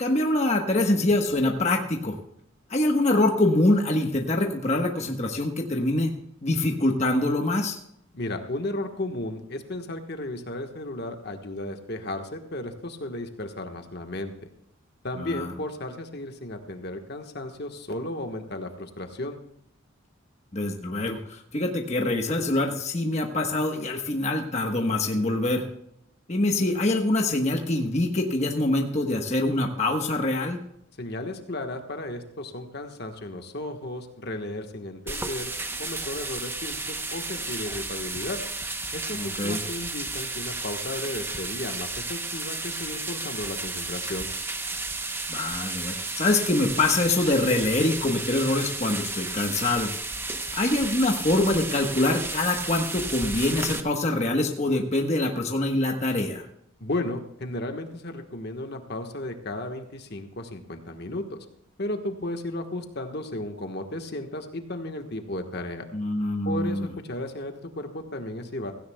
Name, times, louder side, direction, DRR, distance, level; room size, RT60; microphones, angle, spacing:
voice 1, 0.0-2.2 2.7-6.1 6.4-7.8 15.2-15.5 20.5-25.6 26.3-30.6 39.1-39.6 45.3-49.9 50.5-56.4 65.9-66.9, left 2 dB, 30° left, 2 dB, 1.2 m, -24 dB
voice 2, 8.1-14.3 15.0-19.4 31.0-35.5 35.8-38.4 38.9-44.3 56.8-61.5 61.8-65.8 66.4-68.7, left 1 dB, 50° left, 5 dB, 1.4 m, -34 dB
sound 1, 35.1-53.8, right 3 dB, 10° right, 0.8 m, -33 dB
16.5 x 16.5 x 2.3 m, 0.76 s
head